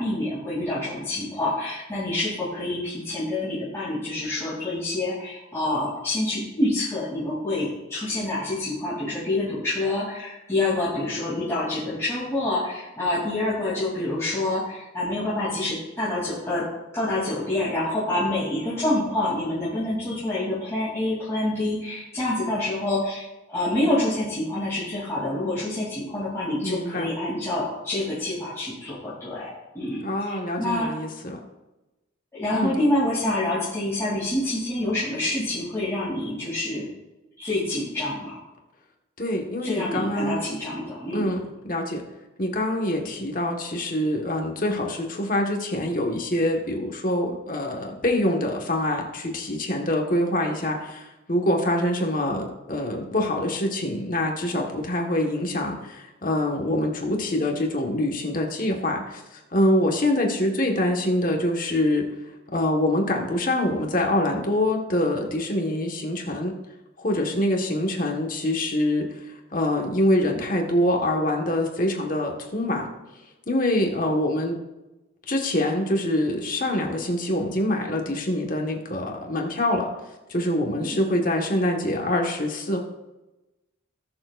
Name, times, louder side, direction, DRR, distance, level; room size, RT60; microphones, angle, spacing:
voice 1, 0.0-30.9 32.3-36.9 37.4-38.4 39.6-41.3 80.8-81.0, left 1 dB, 15° left, -11 dB, 3.0 m, -27 dB
voice 2, 26.6-27.1 30.0-31.4 32.5-32.7 39.2-40.4 41.1-42.0 42.4-62.1 62.5-66.5 67.0-72.9 73.5-74.6 75.3-79.9 80.3-82.8, left 1 dB, 40° left, 1 dB, 1.5 m, -25 dB
18.5 x 7.0 x 2.6 m, 1.0 s
head